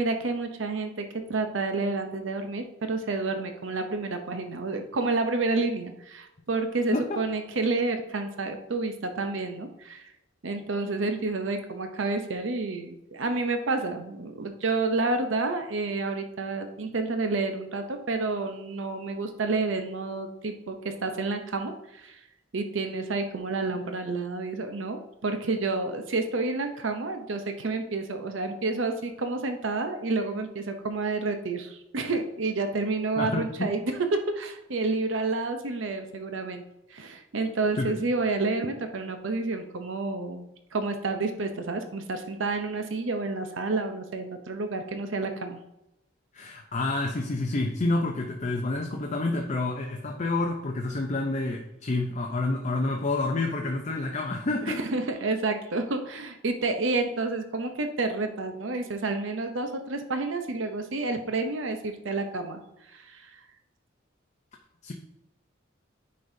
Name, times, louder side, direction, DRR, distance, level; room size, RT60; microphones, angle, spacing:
voice 1, 0.0-10.1 10.4-22.2 22.5-36.6 36.9-45.6 54.7-62.6 62.9-63.4, right 3 dB, 75° right, 6 dB, 0.7 m, -29 dB
voice 2, 33.2-33.7 37.8-37.9 46.3-54.8 64.8-64.9, left 2 dB, 40° left, 2 dB, 0.6 m, -28 dB
9.5 x 5.3 x 2.7 m, 0.88 s
head